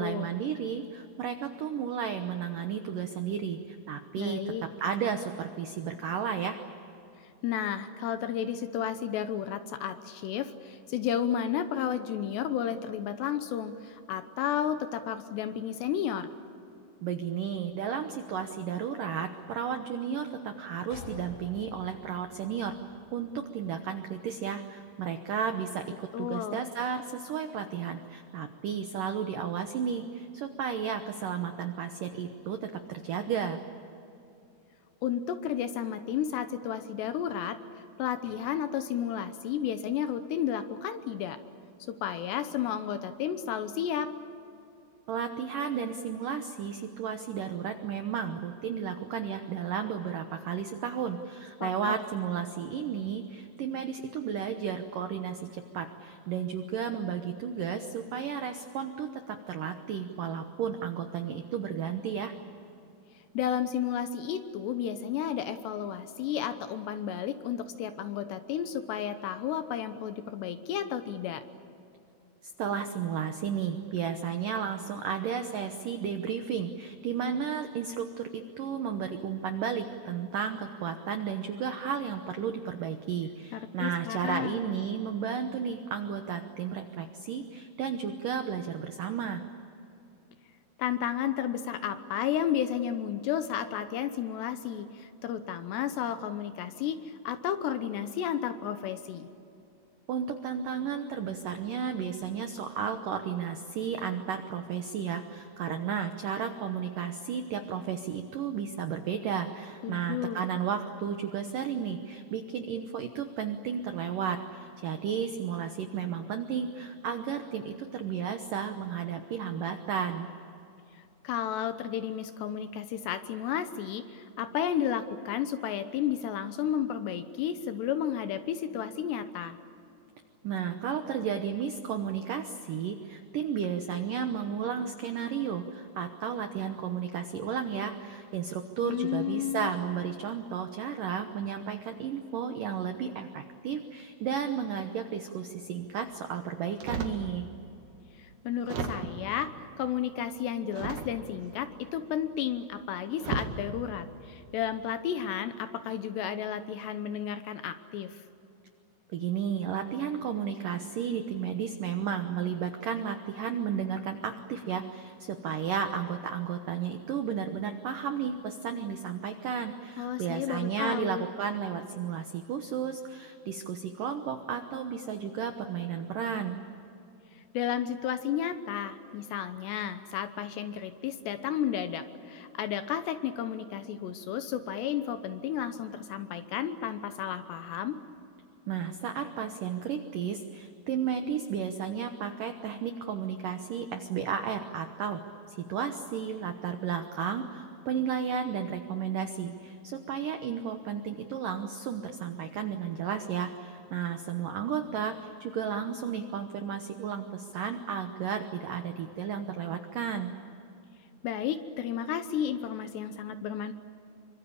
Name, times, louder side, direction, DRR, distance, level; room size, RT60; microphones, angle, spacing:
voice 1, 0.0-4.5 4.8-6.6 17.0-33.6 45.1-55.4 55.7-62.3 72.4-89.4 100.1-120.3 130.4-147.5 159.1-176.6 188.7-195.2 195.7-210.3, right 8 dB, 85° right, 7 dB, 1.9 m, -33 dB
voice 2, 4.2-4.6 7.4-16.3 26.1-26.6 35.0-37.6 38.0-41.4 41.9-44.1 51.6-51.9 63.3-71.4 83.5-84.6 90.8-99.3 109.8-110.4 120.9-129.6 138.8-139.8 148.2-158.2 170.0-171.3 177.3-188.0 211.2-213.7, left 9 dB, 75° left, 10 dB, 2.9 m, -32 dB
sound 1, 20.9-24.7 25.0-25.1, left 2 dB, 50° left, 5.0 m, -50 dB
sound 2, 146.8-147.3 147.9-148.0 148.7-149.3 150.7-151.4 152.6-152.7 153.2-153.6 154.3-154.6, right 5 dB, 55° right, 2.6 m, -34 dB
26.0 x 25.0 x 8.7 m, 2.7 s
omnidirectional pair, 5.6 m